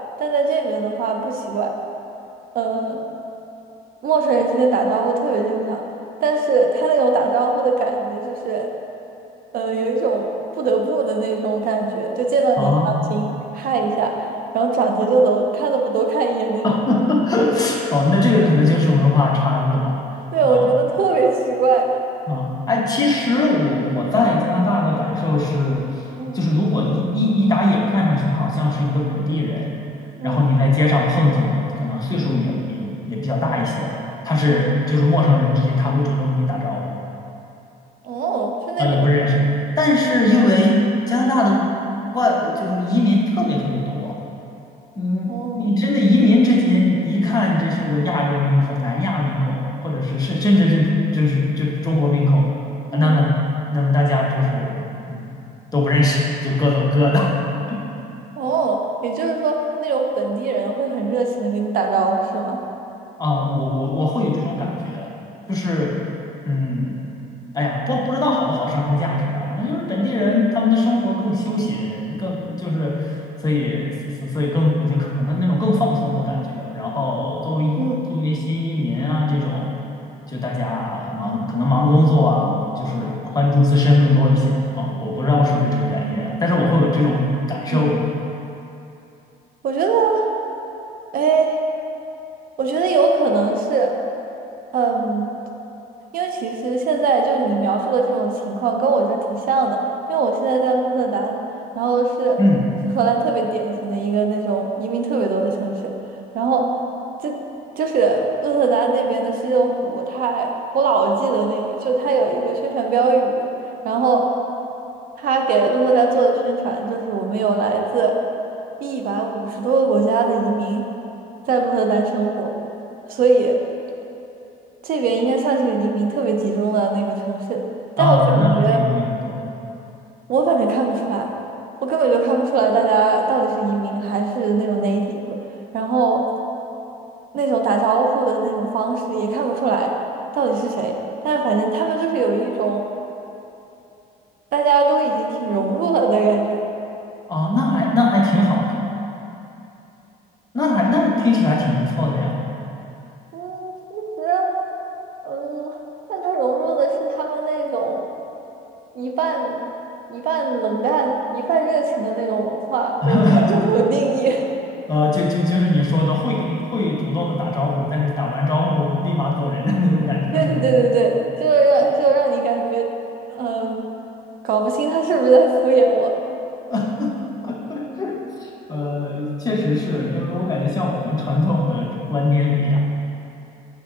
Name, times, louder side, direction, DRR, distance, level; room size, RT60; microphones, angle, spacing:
voice 1, 0.2-1.8 2.5-3.1 4.0-5.8 6.2-8.7 9.5-10.3 10.6-14.3 14.5-16.8 20.3-21.9 26.2-26.4 30.2-30.5 34.5-34.6 38.0-39.0 45.3-45.7 52.9-53.2 58.4-62.6 77.8-78.0 87.7-87.9 89.6-90.3 91.1-91.6 92.6-93.9 94.7-95.3 96.1-99.8 100.1-101.4 101.7-102.4 103.0-105.9 106.3-106.7 107.2-107.4 107.8-113.5 113.8-114.3 115.2-118.2 118.8-120.8 121.5-122.5 123.1-123.6 124.8-127.6 128.0-128.8 130.3-131.3 131.8-135.4 135.7-136.2 137.3-140.0 140.3-141.0 141.2-142.9 144.5-146.6 153.3-154.5 155.2-155.8 156.1-158.1 158.9-159.6 160.1-164.5 170.3-172.9 173.3-173.9 174.4-176.1, right 4 dB, 60° right, 3 dB, 0.5 m, -20 dB
voice 2, 12.6-13.0 16.6-20.0 20.4-20.7 22.3-26.0 26.3-29.7 30.2-33.9 34.2-37.0 38.8-39.5 39.8-40.8 41.1-41.7 42.1-44.2 45.0-52.6 52.9-53.4 53.7-55.2 55.7-57.4 57.7-57.8 63.2-65.1 65.5-66.0 66.5-67.1 67.5-79.7 80.3-88.0 102.4-102.7 128.0-129.4 147.3-148.8 150.5-152.4 163.0-163.6 164.9-170.6 176.7-177.1 177.4-178.2 178.7-182.8, left 2 dB, 20° left, -1 dB, 0.8 m, -20 dB
6.9 x 5.9 x 2.4 m, 2.8 s
cardioid pair, 110°, 17 cm